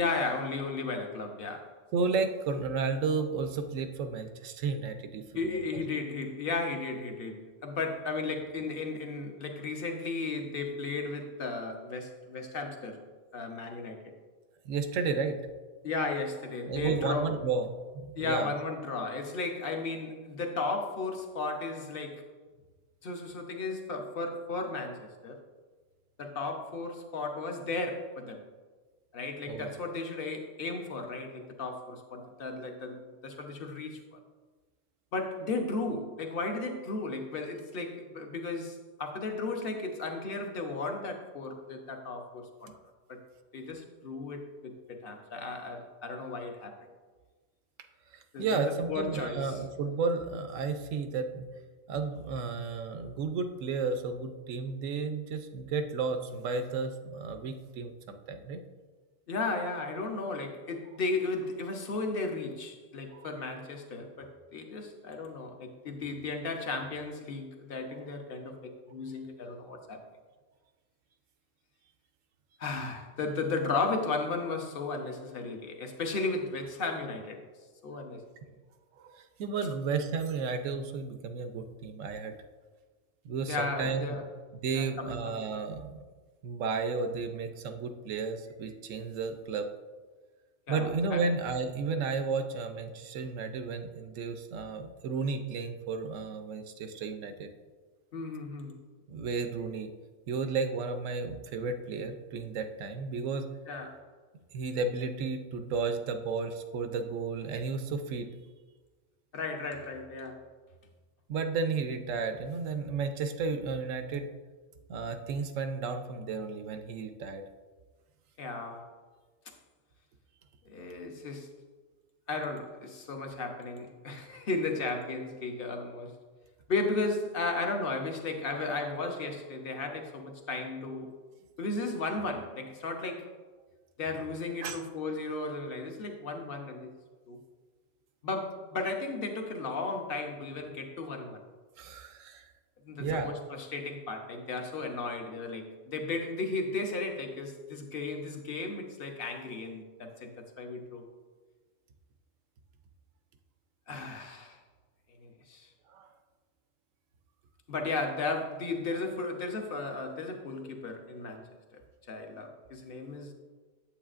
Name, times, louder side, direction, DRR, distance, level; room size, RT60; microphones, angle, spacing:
voice 1, 0.0-1.7 5.3-13.0 13.3-14.0 15.8-17.3 18.2-22.3 23.0-25.4 26.2-28.4 29.1-34.0 35.1-42.5 43.1-43.2 43.5-46.8 48.3-49.6 59.3-70.0 72.6-77.4 77.8-78.2 83.5-84.2 84.7-85.3 90.7-91.2 98.1-98.8 103.7-104.0 109.3-110.4 118.4-118.9 120.7-121.5 122.3-126.1 126.7-131.1 131.6-133.3 134.0-136.9 137.3-137.4 138.2-141.4 142.8-151.0 153.9-154.6 155.2-155.7 157.7-161.8 162.1-163.3, left 3 dB, 50° left, 4 dB, 1.0 m, -35 dB
voice 2, 1.9-5.6 14.6-15.4 16.7-17.7 17.9-18.5 29.5-29.7 32.2-32.3 48.1-51.5 51.9-58.6 63.1-63.3 69.7-69.9 79.0-82.4 83.2-84.2 84.5-86.0 86.4-89.7 90.7-97.5 99.1-99.9 100.3-103.5 104.5-108.3 111.3-114.3 114.9-117.4 134.6-134.8 141.8-142.5 143.0-143.3 155.9-156.1, right 4 dB, 80° right, 7 dB, 1.0 m, -33 dB
8.7 x 7.7 x 2.5 m, 1.4 s
omnidirectional pair, 1.3 m